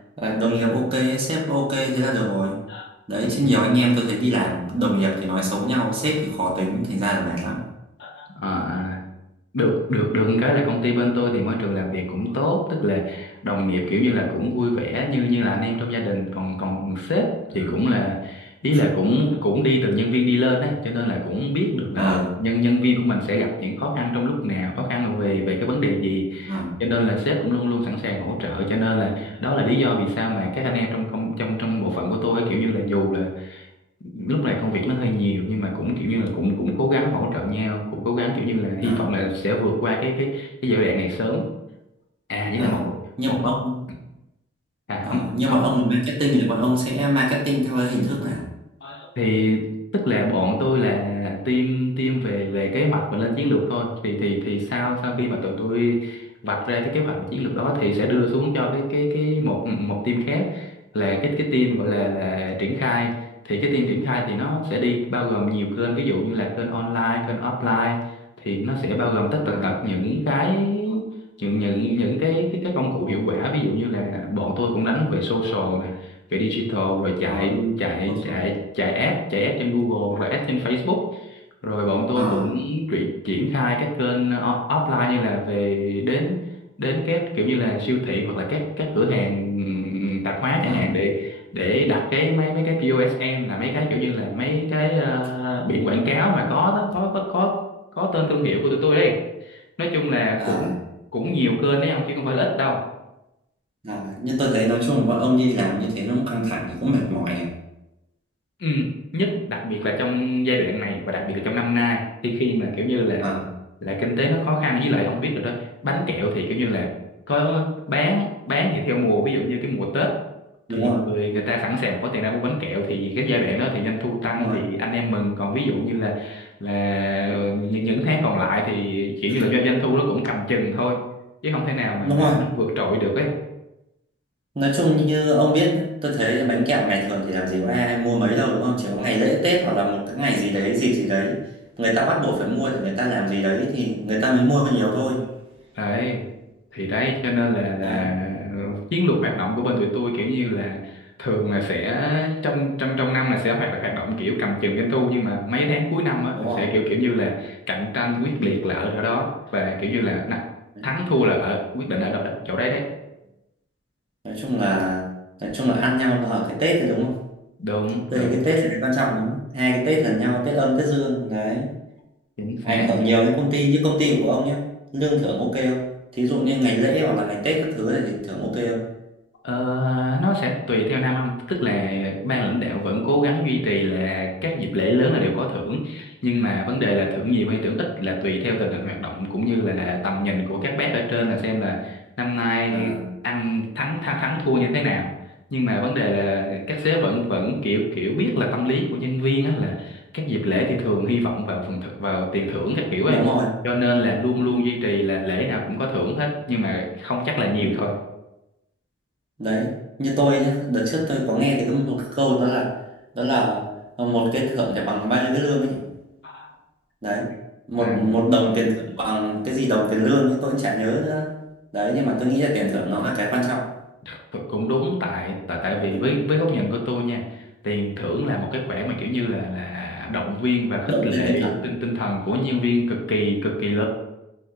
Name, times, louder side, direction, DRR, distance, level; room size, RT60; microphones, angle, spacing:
voice 1, 0.2-2.6 3.1-7.6 17.5-17.8 21.9-22.3 26.5-26.8 38.8-39.1 42.6-42.9 43.2-43.9 45.0-48.5 55.1-55.3 69.4-69.7 77.2-77.6 78.1-78.4 82.1-82.5 90.6-90.9 100.4-100.7 103.8-107.5 113.2-113.4 120.7-121.1 124.4-124.6 132.0-132.4 134.6-141.4 141.8-145.2 147.8-148.1 156.4-156.7 158.4-158.6 160.8-160.9 164.2-165.1 165.4-167.2 168.1-171.7 172.6-174.6 174.9-175.8 176.1-178.8 192.7-193.0 203.1-203.5 204.5-204.6 207.6-207.7 209.4-209.7 210.0-212.7 213.1-213.6 214.0-215.8 217.0-217.3 217.7-221.3 221.7-223.7 225.9-226.2 230.9-231.6, equal, 30° right, -2 dB, 0.6 m, -22 dB
voice 2, 8.0-9.0 9.5-17.3 17.5-33.7 34.1-41.5 42.3-42.8 43.3-43.5 44.9-45.6 48.8-49.6 50.0-63.1 63.4-68.0 68.4-71.0 71.4-81.0 81.6-86.4 86.8-97.5 98.0-99.2 99.5-100.7 101.1-102.8 108.6-108.9 109.1-113.3 113.8-116.9 117.3-120.2 120.8-131.0 131.4-133.3 145.7-146.3 146.7-160.4 160.8-162.8 167.6-168.4 172.4-172.9 179.4-193.0 193.2-195.1 195.5-203.2 203.6-207.9 216.2-216.5 217.8-218.2 224.0-227.2 227.6-233.9, left 1 dB, 60° left, 1 dB, 0.5 m, -23 dB
2.7 x 2.2 x 3.5 m, 0.90 s
head